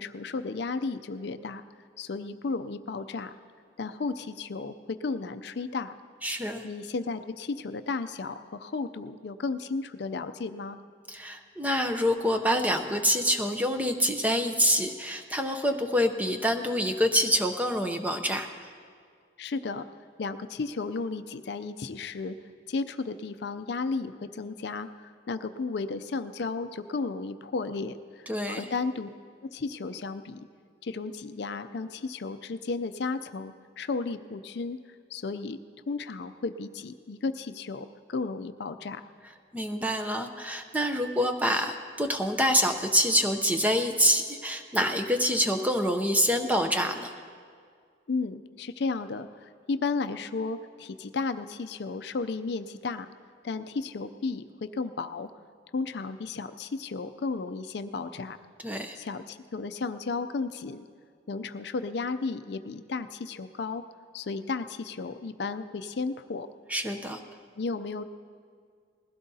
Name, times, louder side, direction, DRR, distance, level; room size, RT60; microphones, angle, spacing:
voice 1, 0.0-1.6 2.0-3.4 3.8-5.9 6.6-10.8 19.4-19.9 20.2-22.4 22.7-29.1 29.5-30.4 30.8-34.8 35.1-35.6 35.9-39.0 48.1-53.1 53.4-55.3 55.7-58.4 59.0-60.9 61.3-63.8 64.1-66.5 67.6-68.0, left 4 dB, 55° left, 10 dB, 0.4 m, -33 dB
voice 2, 6.2-6.7 11.1-18.5 28.3-28.7 39.5-47.1 58.6-59.0 66.7-67.2, equal, 10° right, 6 dB, 0.6 m, -26 dB
20.5 x 16.0 x 2.7 m, 2.1 s
head